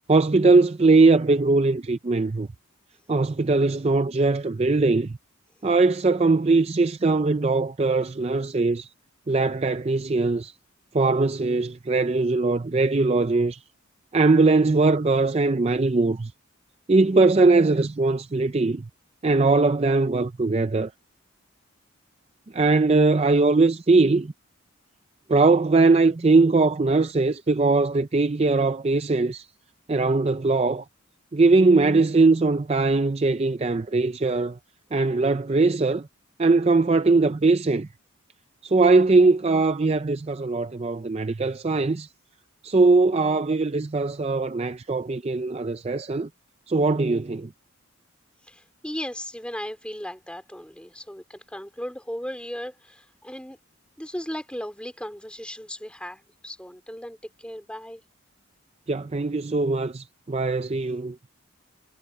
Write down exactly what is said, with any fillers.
Hospitals play a big role in treatment too. A hospital is not just a building, uh, it's a complete system with doctors, nurses, lab technicians, pharmacists, radiolo- radiologists, ambulance workers, and many more. Each person has a responsibility, and all of them work together. And uh, I always feel proud when I think of nurses because they take care of patients around the clock, giving medicines on time, checking temperature and blood pressure, and comforting the patient. So I think uh, we have discussed a lot about the medical science. So uh, we will discuss our next topic in other session. So what do you think? Yes, even I feel like that only. So we can conclude over here. And this was like lovely conversations we had. So until then, take care. Bye. Yeah, thank you so much. Bye. See you.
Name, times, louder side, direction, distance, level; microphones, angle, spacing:
voice 1, 0.1-2.5 3.1-5.2 5.6-8.9 9.3-10.5 10.9-13.6 14.1-16.3 16.9-18.9 19.2-20.9 22.5-24.3 25.3-29.5 29.9-30.8 31.3-34.6 34.9-36.1 36.4-37.9 38.6-42.1 42.6-46.3 46.7-47.5 58.9-61.2, right 3 dB, 30° right, 0.4 m, -20 dB
voice 2, 48.4-53.6 54.0-58.0, equal, 5° left, 4.2 m, -36 dB
head